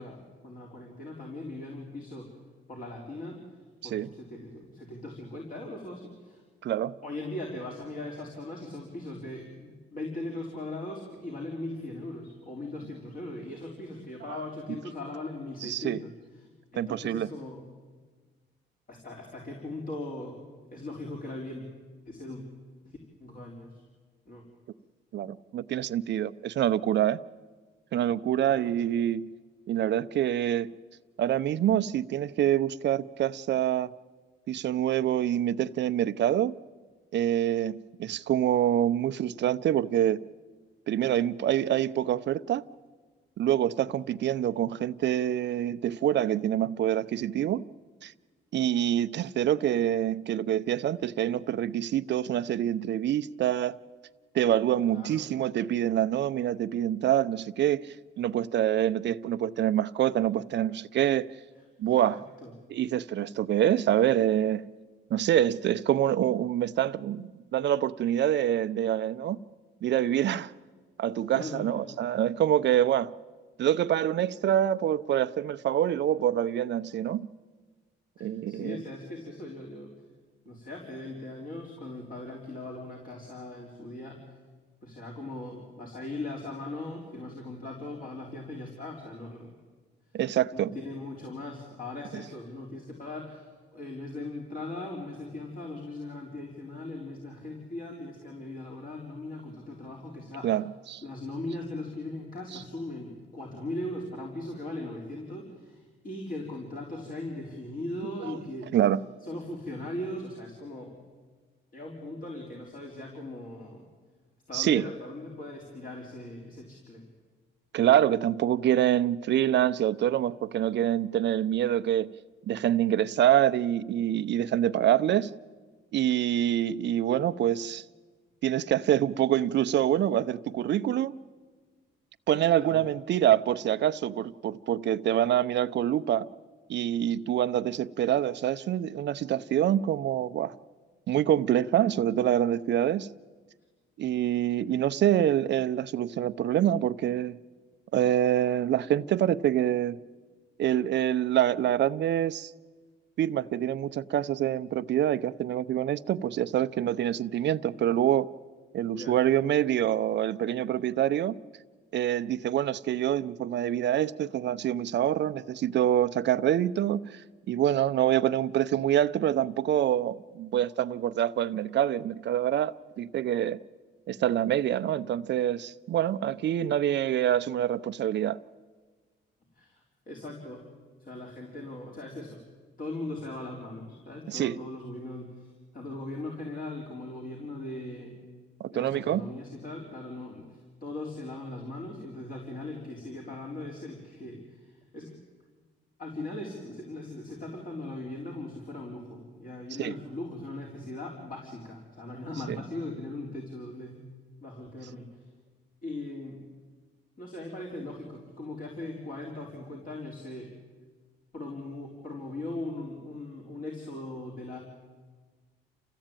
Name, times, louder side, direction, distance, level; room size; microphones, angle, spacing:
voice 1, 0.0-2.3 2.7-3.4 3.8-6.4 7.0-17.6 18.9-20.4 20.7-21.6 22.0-22.4 22.8-23.8 24.3-24.4 28.4-28.7 54.9-55.3 61.9-62.5 71.3-71.9 78.2-79.9 80.5-84.4 84.8-89.5 90.5-100.6 101.0-108.7 109.2-111.0 111.7-113.8 114.5-117.0 132.5-132.8 158.9-159.2 179.5-180.6 181.0-182.4 182.8-188.2 188.7-195.2 196.0-204.0 204.4-205.2 205.8-206.4 207.2-210.5 211.3-214.6, left 2 dB, 45° left, 4.3 m, -39 dB
voice 2, 6.6-6.9 15.6-16.0 16.8-17.3 25.1-27.2 27.9-29.3 29.7-30.7 31.2-33.9 34.5-36.5 37.1-40.2 40.9-42.6 43.4-47.6 48.0-48.1 48.5-53.8 54.3-61.3 61.8-62.2 62.7-64.6 65.1-69.4 69.8-70.5 71.0-73.1 73.6-77.3 78.2-78.8 90.1-90.7 100.4-100.6 100.9-101.0 108.2-108.3 108.7-109.0 114.5-114.8 117.7-122.1 122.5-125.3 125.9-127.8 128.4-131.1 132.3-136.3 136.7-140.5 141.1-143.1 144.0-147.4 147.9-150.0 150.6-152.5 153.2-158.3 158.7-161.4 161.9-167.2 167.5-173.6 174.1-178.4 184.3-184.6 188.6-189.3 199.8-199.9 202.5-202.6, right 11 dB, 60° right, 0.7 m, -26 dB
28.5 x 14.5 x 9.0 m
cardioid pair, 90°, 20 cm